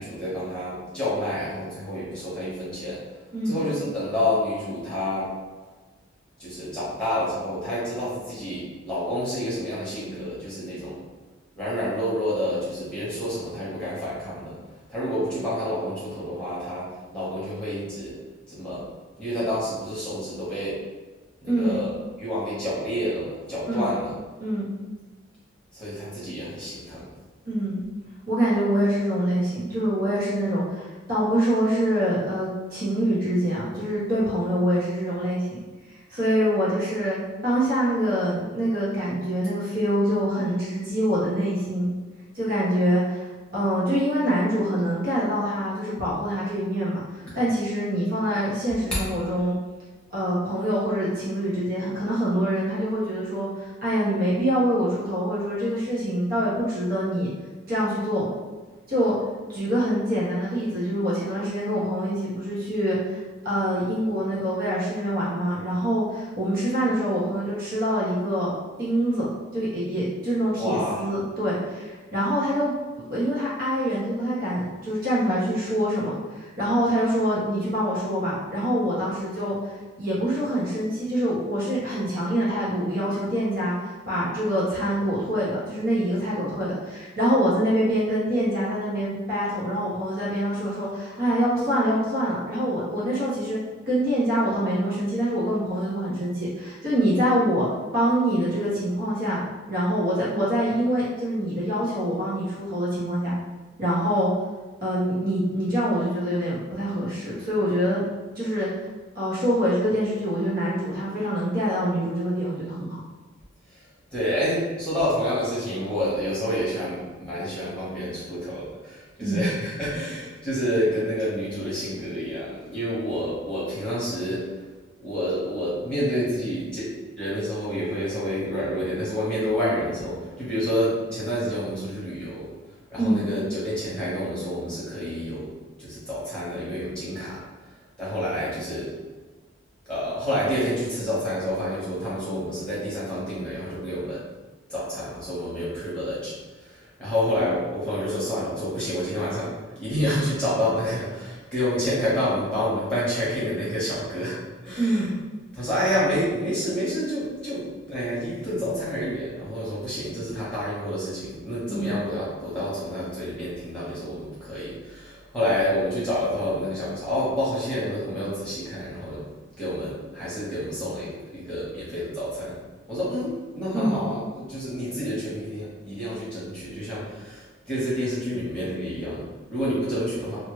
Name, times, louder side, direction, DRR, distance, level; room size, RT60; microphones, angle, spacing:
voice 1, 0.0-3.0 3.4-5.3 6.4-11.0 11.5-14.6 14.9-18.2 18.5-18.8 19.2-20.8 21.4-21.9 22.2-24.1 25.7-27.0 47.3-47.4 48.9-49.0 70.6-71.0 114.1-124.5 125.0-126.9 127.2-132.5 132.9-135.5 135.8-137.4 138.0-138.9 139.9-144.2 144.7-146.3 146.6-149.5 149.8-154.4 154.6-155.1 155.5-169.2 169.6-172.6 172.9-180.4, equal, 5° left, -10 dB, 1.1 m, -28 dB
voice 2, 21.4-21.8 23.7-23.9 24.4-24.7 27.4-27.8 28.3-35.6 36.1-37.2 37.4-41.9 42.3-47.0 47.3-49.5 50.1-53.5 53.8-57.3 57.7-58.3 58.9-59.1 59.5-63.2 63.4-68.5 68.8-69.3 69.5-72.7 73.1-93.6 93.9-97.7 97.9-99.4 99.7-103.3 103.8-104.3 104.8-108.0 108.4-108.7 109.1-113.0 119.2-119.4 133.0-133.2 154.8-155.1 161.7-161.9 173.7-174.0, equal, 50° right, -8 dB, 1.2 m, -25 dB
2.7 x 2.5 x 3.0 m, 1.3 s
head